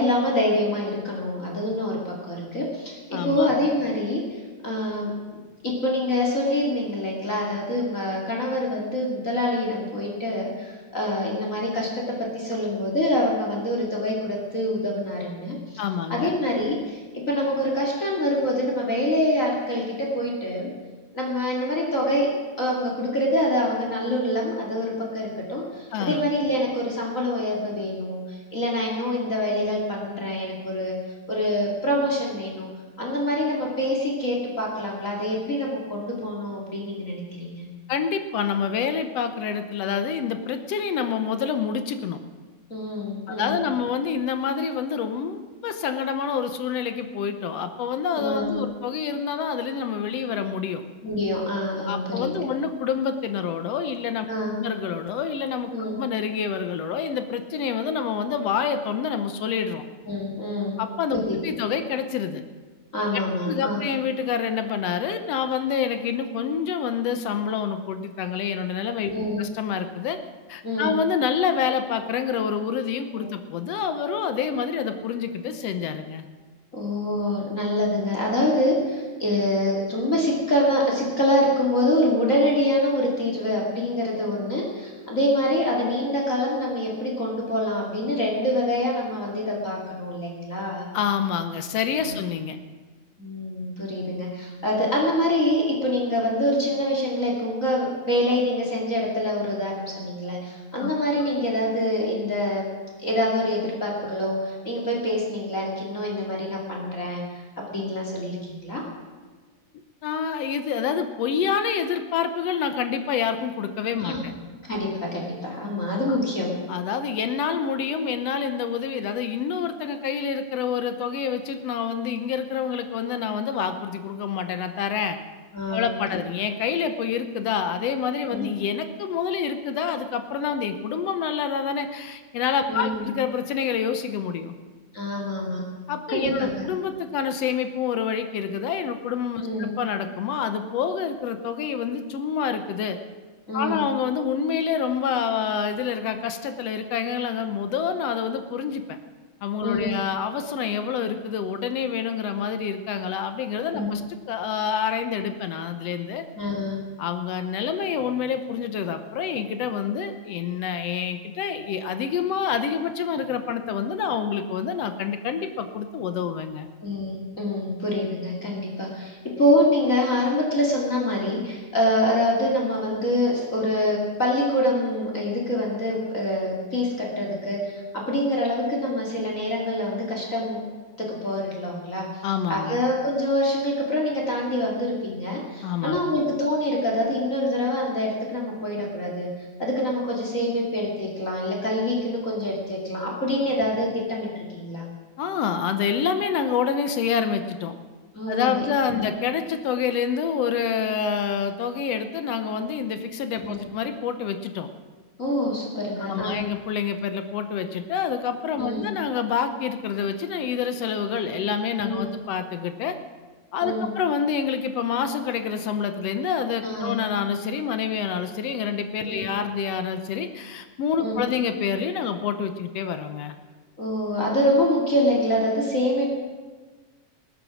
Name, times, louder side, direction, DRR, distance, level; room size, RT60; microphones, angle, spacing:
voice 1, 0.0-4.2 4.6-5.1 5.6-15.8 16.1-17.0 17.3-20.7 21.1-31.0 31.3-32.7 33.0-37.6 42.7-43.6 48.2-48.6 51.0-52.3 54.3-54.5 55.7-56.0 60.1-60.8 61.1-61.4 62.9-63.8 69.1-69.4 70.6-70.9 73.1-73.3 76.7-90.9 92.0-92.2 93.2-102.7 103.0-107.2 107.7-108.8 114.0-114.2 114.6-116.5 125.5-126.2 128.3-128.5 132.7-133.1 134.9-135.6 136.1-136.6 139.4-139.7 143.5-143.8 149.6-149.9 153.7-153.9 156.3-156.8 166.8-180.6 181.0-182.2 182.5-189.3 189.6-194.9 198.1-198.7 198.9-199.1 203.4-203.6 205.2-206.5 208.6-208.9 211.8-212.0 213.6-213.9 216.6-217.0 219.1-219.3 221.0-221.2 223.8-226.1, left 1 dB, 30° left, -2 dB, 2.5 m, -25 dB
voice 2, 3.1-3.5 15.8-16.4 25.9-26.3 37.9-42.2 43.3-50.8 51.9-54.3 54.6-55.7 56.0-59.8 60.8-61.2 61.4-62.4 63.5-70.2 70.5-76.3 90.9-92.6 100.8-100.9 101.2-101.3 110.0-114.3 116.1-116.2 116.7-125.2 125.7-134.6 135.9-143.0 143.5-149.0 149.4-154.0 154.3-156.3 157.0-166.7 182.2-182.8 185.6-186.0 195.2-197.7 198.3-204.7 206.0-213.0 213.5-223.3, left 7 dB, 70° left, 9 dB, 1.8 m, -27 dB
19.5 x 8.6 x 6.2 m, 1.4 s
omnidirectional pair, 3.3 m